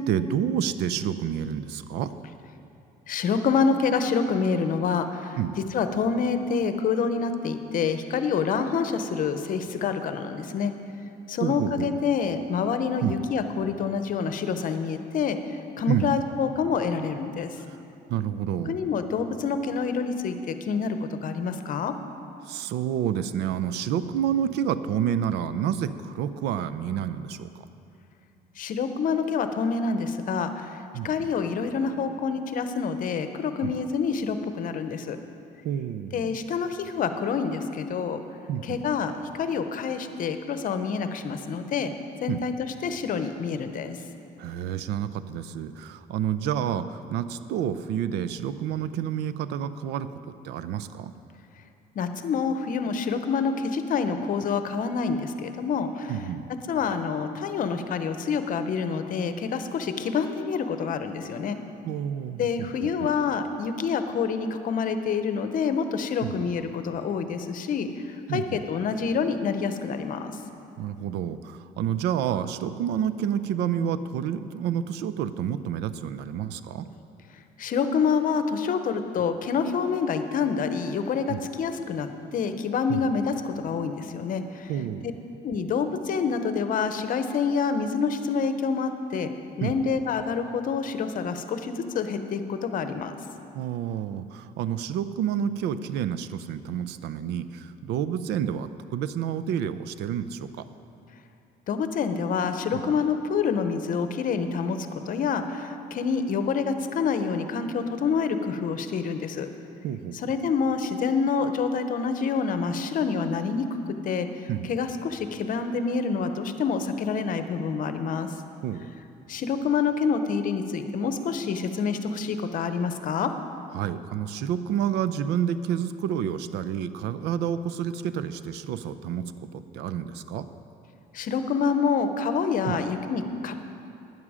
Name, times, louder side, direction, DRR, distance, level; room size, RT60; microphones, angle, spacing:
voice 1, 0.0-2.1 5.4-5.6 11.4-11.9 13.0-13.2 15.9-16.2 17.7-17.8 18.1-18.8 22.5-27.5 30.9-31.3 33.6-33.7 35.6-36.3 38.5-38.9 42.3-42.4 44.4-50.2 50.4-51.1 56.1-56.5 61.8-63.1 66.2-66.5 68.3-68.6 70.8-76.9 81.3-81.4 82.9-83.1 84.7-85.1 89.6-89.9 93.5-100.6 102.7-103.0 109.8-110.1 114.5-114.7 118.6-118.9 123.7-129.2 129.5-130.5 132.7-132.8, right 9 dB, 80° right, 13 dB, 0.5 m, -29 dB
voice 2, 3.1-10.7 11.3-15.4 15.8-17.5 18.7-21.9 28.6-35.2 36.1-38.2 38.6-41.9 42.2-44.0 51.9-56.1 56.7-61.6 62.4-67.9 68.3-70.4 77.6-82.1 82.3-84.7 85.4-89.3 89.6-93.1 101.7-109.5 110.2-113.7 114.0-114.3 114.7-118.3 119.3-123.3 131.1-133.5, left 5 dB, 55° left, 9 dB, 0.8 m, -27 dB
12.5 x 9.6 x 4.9 m, 2.7 s
cardioid pair, 110°, 17 cm